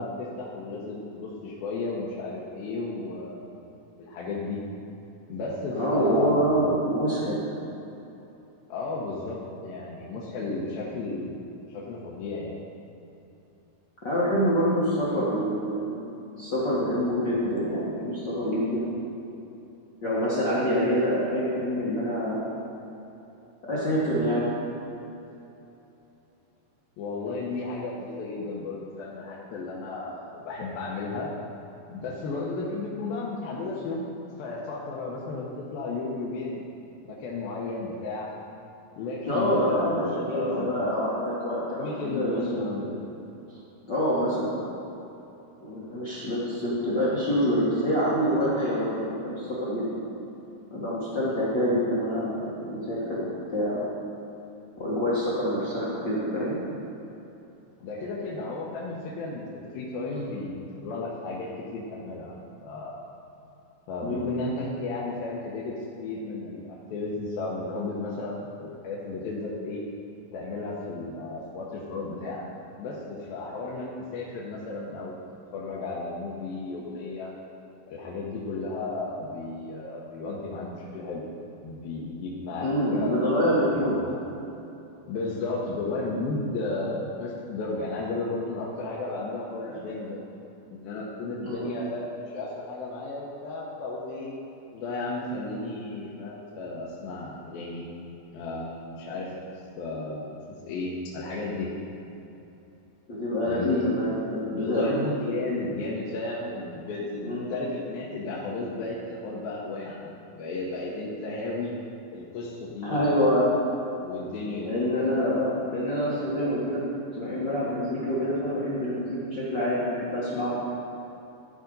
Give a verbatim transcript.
تفتح ولازم تبص شوية ومش عارف ايه و- والحاجات دي. بس اه ما هو الفكرة، ده مسهل. اه بالظبط، يعني مسحل بشكل بشكل فظيع يعني. انا بحب برضو السفر ال- السفر بحبه جدا، يعني بحب السفر جدا. لو مثلا عندي اجازة احب ان انا اسافر يعني. والله دي حاجة لذيذة جدا برضو، فاهم، من الحاجات اللي انا بحب اعملها. بس برضو ده مش بتكون بقى متحددة في يوم ف- فقرة، مثلا لو بتطلع يوم يومين مكان معين بتاع. لكن اه لا مش آه، كده بقى، اه عندك وقتك ويك اند وكده مثلا. لازم. اه مثلا مش بس ما بتبقاش يوجوالي، بس هي عندي هواية برضو، بحب السفر جدا. ببقى مستمتع كده جدا وانا مسافر وبتاع، واجواء السفر نفسها وكده فاهم. ده كده كده هو فاهم الفكرة، ان في الفري تايم بيطلع لك حاجات كتير تعملها. ف... مم. فبيكون عندك يعني فاهم كاتيجوريز كتير من الاكتيفيتيز، سواء من الهوبيز مثلا او الحاجات اللي تقدر ايه تعملها في ال... في وقت الفراغ بتاعك. بس فحوار انك تسافر مثلا او تتفرج على موفي، اغنية، الحاجات دي كلها بي... بيودي معاك بشكل حلو، بيجيب معاك مم. بتغير المود. يعني. بالظبط بيغير المود بنفس الدرجه. يعني عايز اقول لك برضو من اكتر حاجه بعملها حوار الاغاني ده، ان انا تكون مم. الدنيا فاهم مش احسن حاجه معايا وبتاع، فاقوم ايه، ده يا عم خليني فاهم اسمع اغاني، آه مش عارف اشوف آه اشوف ايه الحاجات دي. بتبقى فاهمني، لذيذة فعلا، بتبقى لذيذة بتغير أوي. المود جامد جامد فاهم، مم. وبتترجم ان هي تبقى خلاص بقت الحوار بقى هوايه عندك، بقيت بقيت انت هاوي القصه دي و... أيوة. والدنيا دي لأن فاهم. أنا لأن أنا أصلا زي ما قلت لك كنت بحب ألعب مزيكا وكده، فأنا بحب المزيكا بشكل عام، بحب أسمع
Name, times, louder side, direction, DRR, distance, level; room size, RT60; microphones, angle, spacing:
voice 1, 0.0-3.6 4.1-4.6 5.3-6.6 8.7-11.4 11.7-12.6 27.0-31.3 31.9-34.1 34.4-36.5 37.1-38.3 39.0-39.8 40.3-40.7 41.8-42.9 57.8-62.9 63.9-69.8 70.3-72.4 72.8-73.9 74.1-75.2 75.5-77.3 77.9-81.2 81.6-83.3 83.6-84.1 85.1-90.2 90.7-94.3 94.7-97.8 98.3-101.7 103.5-103.9 104.5-107.2 107.5-110.1 110.4-111.7 112.1-113.2 114.0-114.7, left 3 dB, 80° left, -5 dB, 2.7 m, -34 dB
voice 2, 5.7-7.4 14.0-16.0 16.4-18.9 20.0-22.5 23.6-24.5 39.3-43.0 43.9-44.6 45.6-49.9 50.7-53.9 54.8-56.6 64.0-64.3 82.6-84.0 91.4-91.7 103.1-105.0 107.2-107.5 112.8-113.5 114.6-120.5, equal, 55° left, -8 dB, 1.2 m, -26 dB
14.0 x 5.1 x 5.3 m, 2.9 s
omnidirectional pair, 4.3 m